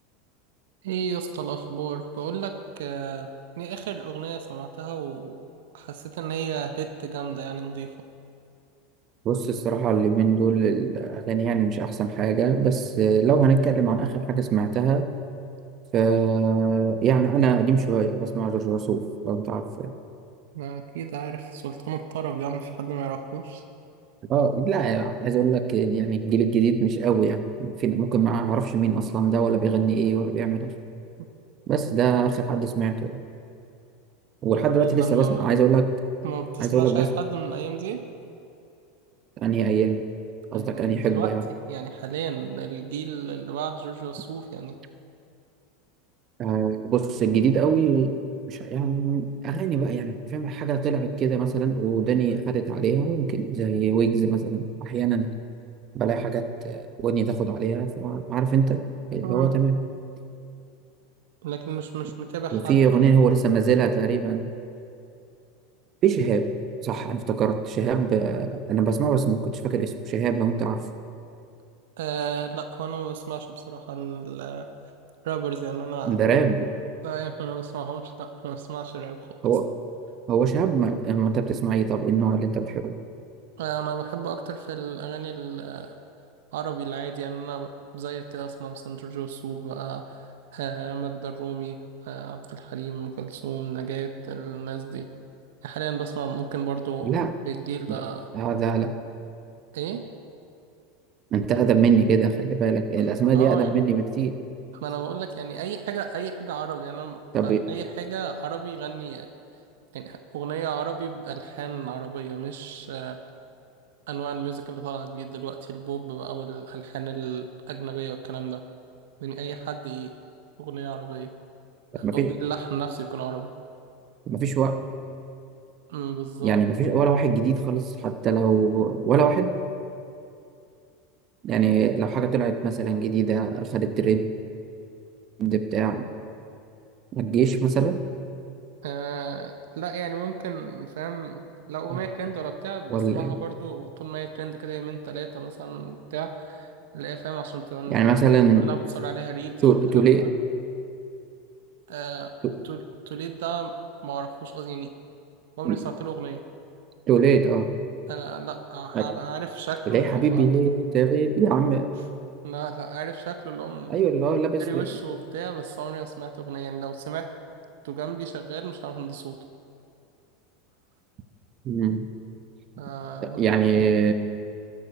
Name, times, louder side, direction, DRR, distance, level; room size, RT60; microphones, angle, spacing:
voice 1, 0.8-3.3 3.6-5.4 5.7-8.0 20.5-23.6 34.5-35.6 36.2-38.0 40.5-41.4 41.7-44.8 59.2-59.5 61.4-63.3 72.0-74.7 75.2-76.2 77.0-79.4 83.6-86.0 86.5-95.1 95.6-97.1 97.4-98.3 99.7-100.0 103.3-103.8 104.7-109.3 109.9-113.2 114.1-118.6 119.2-120.2 120.6-121.3 121.9-123.5 125.9-126.9 138.8-141.4 141.7-148.0 148.6-149.7 150.1-150.3 151.9-152.3 152.6-154.9 155.6-156.4 158.1-160.4 162.4-163.9 164.6-167.3 167.8-169.4 172.8-173.4 173.7-173.9, right 8 dB, 75° right, 7 dB, 0.7 m, -33 dB
voice 2, 9.2-15.1 15.9-19.9 24.3-30.7 31.7-33.2 34.4-36.0 36.6-37.1 39.4-40.0 40.5-41.4 46.4-48.2 48.5-55.3 55.9-58.9 59.1-59.9 62.5-64.5 66.0-66.5 66.8-70.8 76.1-76.7 79.4-79.7 80.3-82.9 97.0-97.3 98.3-98.9 101.3-104.4 107.3-107.7 122.0-122.3 124.3-124.8 126.4-129.6 131.4-134.2 135.4-136.1 137.1-138.0 141.9-142.0 142.9-143.4 147.9-148.7 149.6-150.3 152.4-152.5 155.6-155.8 157.1-157.7 158.9-159.1 159.9-161.9 163.9-164.9 171.6-172.1 173.2-174.1, right 7 dB, 45° right, 9 dB, 0.8 m, -22 dB
13.0 x 8.6 x 5.4 m, 2.5 s
hypercardioid pair, 90°, 0 cm